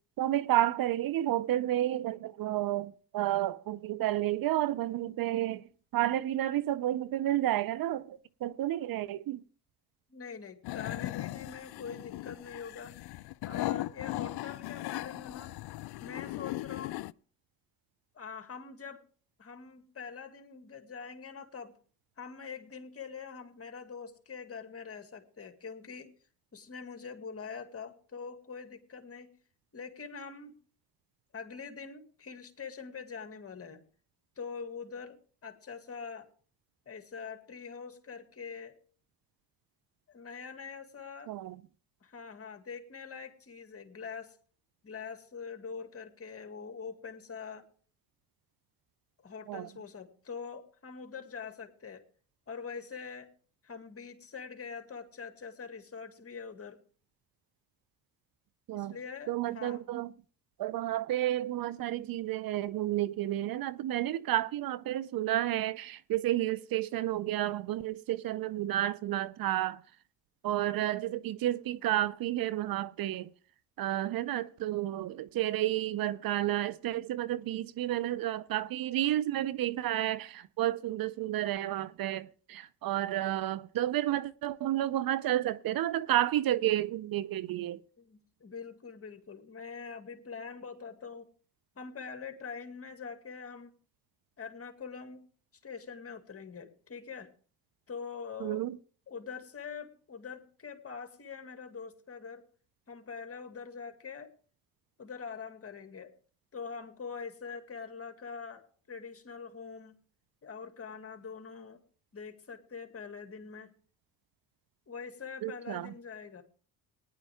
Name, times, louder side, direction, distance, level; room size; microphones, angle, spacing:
voice 1, 0.2-5.6 5.9-9.4 41.3-41.6 49.5-49.7 58.7-59.0 59.3-60.1 60.6-69.8 70.4-73.3 73.8-87.8 98.4-98.8 115.4-115.9, right 13 dB, 60° right, 0.6 m, -31 dB
voice 2, 10.1-12.9 13.4-15.5 16.0-17.0 18.1-19.0 19.4-21.7 22.2-26.1 26.5-29.3 29.7-30.5 31.3-33.8 34.4-35.2 35.4-36.3 36.9-38.8 40.1-41.3 42.0-44.4 44.8-47.6 49.2-52.0 52.5-53.3 53.6-56.8 58.7-59.8 88.0-91.3 91.8-93.7 94.4-95.2 95.6-97.3 97.9-98.6 99.1-102.4 102.9-104.3 105.0-106.1 106.5-110.0 110.4-111.8 112.1-113.7 114.9-116.4, left 5 dB, 35° left, 2.1 m, -44 dB
sound 1, 10.6-17.1, left 18 dB, 70° left, 0.5 m, -38 dB
18.0 x 10.5 x 3.5 m
supercardioid pair, 70°, 40 cm